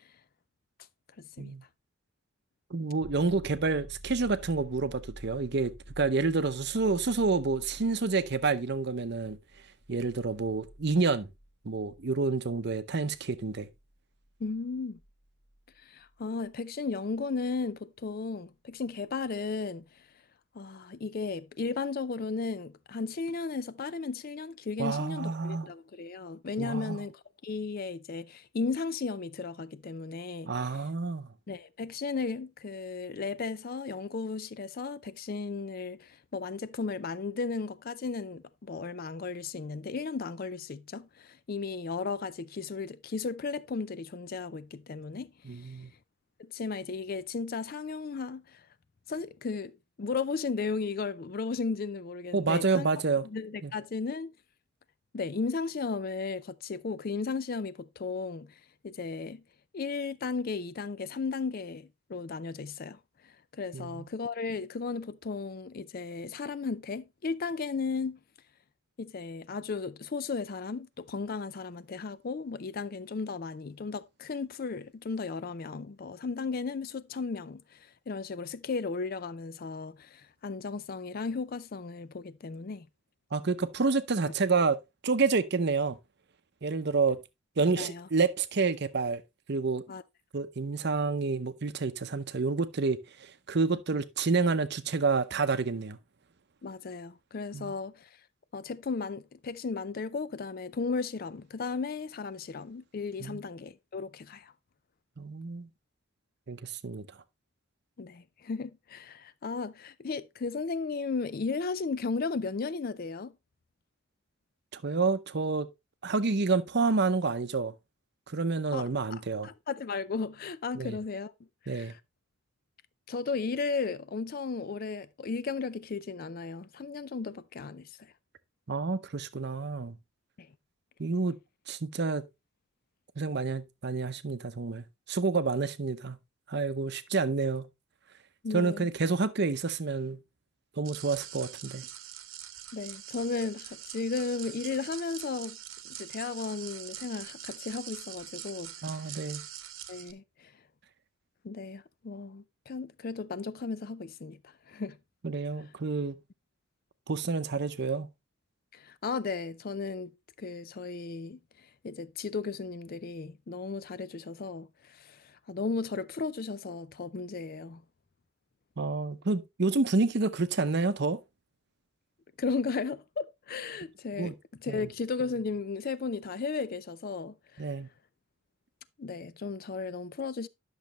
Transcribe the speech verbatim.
그렇습니다. 뭐 연구 개발 스케줄 같은 거 물어봐도 돼요? 이게 그러니까 예를 들어서 수소 수소 뭐 신소재 개발 이런 거면은 예를 들어 뭐 이 년 뭐 요런 정도의 타임 스케일인데. 음. 아, 백신 연구는 보통, 백신 개발은, 아, 이게 일반적으로는 한 칠 년에서 빠르면 칠 년, 길게는 십 년도 와, 걸린다고 그래요. 왜냐하면은 와, 거기에 이제 임상시험이 들어가기 때문에, 아, 네, 백신을 그 랩에서, 연구실에서 백신을 뭐 완제품을 만드는 것까지는 뭐 얼마 안 걸릴 수 있는데 일 년도 안 걸릴 수 있죠. 이미 여러 가지 기술, 기술 플랫폼들이 존재하고 있기 때문에. 음, 그렇지만 이제 이게 진짜 상용화, 선, 그 물어보신 내용이 이걸 물어보신지는 어, 모르겠는데 맞아요, 맞아요. 상용화되는 네. 데까지는, 네, 임상시험을 거치고 그 임상시험이 보통 이제 일 단계, 이 단계, 삼 단계로 나뉘어져 있어요. 그래서 음, 그거를, 그거는 보통 이제 사람한테 일 단계는 이제 아주 소수의 사람, 또 건강한 사람한테 하고, 뭐 이 단계는 좀 더 많이, 좀 더 큰 풀, 좀 더 여러 명, 뭐 삼 단계는 수천 명, 이런 식으로 스케일을 올려가면서 안정성이랑 효과성을 보기 때문에. 아, 그러니까 프로젝트 자체가 쪼개져 있겠네요. 예를 들어 연시 맞아요. 랩 스케일 개발 그리고 아, 그 임상이 뭐 일 차, 이 차, 삼 차 요런 것들이 그것들을 진행하는 주체가 다 다르겠네요. 맞아요. 음, 그래서 어, 제품 만, 백신 만들고, 그 다음에 동물 실험, 그 다음에 사람 실험, 일, 이, 음, 삼 단계, 요렇게 가요. 음, 알겠습니다. 네. 아, 휘- 그 선생님 일하신 경력은 몇 년이나 돼요? 저요? 저 학위 기간 포함하는 거 아니죠? 그러면은 아, 얼마 안 돼요. 하지 말고. 아, 네, 그러세요? 네. 저도 일을 엄청 오래, 일 경력이 길진 않아요. 삼 년 정도밖에 안 했어요. 아, 그러시구나. 네. 이거 진짜 고생 많이, 하- 많이 하십니다, 정말. 수고가 많으십니다. 아이고, 쉽지 않네요. 저는 그냥 네. 계속 학교에 있었으면 너무 좋았을 것 같은데. 네. 저는 지금 일을 하면서 이제 대학원 생활 하- 같이 하고 있어가지고, 아, 네. 네. 네. 뭐, 편, 그래도 만족하면서 하고 있습니다. 그래요. 그, 보스는 잘해줘요. 아, 네. 저는 그 저희 이제 지도 교수님들이 너무 잘해주셔서, 아, 너무 저를 풀어주셔서 더 문제예요. 어, 그, 요즘 분위기가 그렇지 않나요, 더? 그런가요? 제, 뭐, 제 네. 지도 교수님 세 분이 다 해외에 계셔서, 네. 네, 좀 저를 너무 풀어주시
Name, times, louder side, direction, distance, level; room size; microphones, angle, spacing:
voice 1, 1.2-1.5 14.4-15.0 15.8-20.1 20.5-30.8 31.5-45.9 46.4-48.7 49.1-52.9 53.2-54.3 55.1-58.5 58.8-59.4 59.7-68.2 69.0-82.9 87.8-88.1 89.9-90.0 96.6-98.2 98.5-104.5 108.0-113.3 118.7-121.3 121.6-122.0 123.1-128.1 130.4-130.5 138.4-138.9 142.7-145.6 145.8-149.2 149.9-150.5 151.4-155.0 158.7-160.1 160.4-167.8 172.4-177.7 179.0-180.5, left 4 dB, 45° left, 0.4 m, -35 dB
voice 2, 2.7-9.4 9.9-11.3 11.6-13.7 24.8-25.7 26.6-27.0 30.5-31.3 45.5-45.9 52.3-53.2 53.6-53.7 63.7-64.1 83.3-86.0 86.6-87.2 87.6-89.2 89.5-89.8 90.3-96.0 97.5-97.7 103.2-103.4 105.2-105.7 106.5-107.1 114.7-115.7 116.0-117.7 118.3-119.5 120.7-121.0 121.7-121.9 128.7-130.0 131.0-131.4 131.7-132.2 133.2-136.2 136.5-137.7 138.5-140.2 140.8-141.9 148.8-149.4 155.2-156.2 157.1-158.1 168.8-171.2 174.2-174.3 174.7-174.8 177.6-177.9, right 4 dB, 55° right, 0.7 m, -29 dB
sound 1, 3.0-16.5 19.2-19.3, equal, 25° left, 0.8 m, -51 dB
sound 2, 140.8-150.1, right 11 dB, 75° right, 1.0 m, -44 dB
10.5 x 6.4 x 3.0 m
head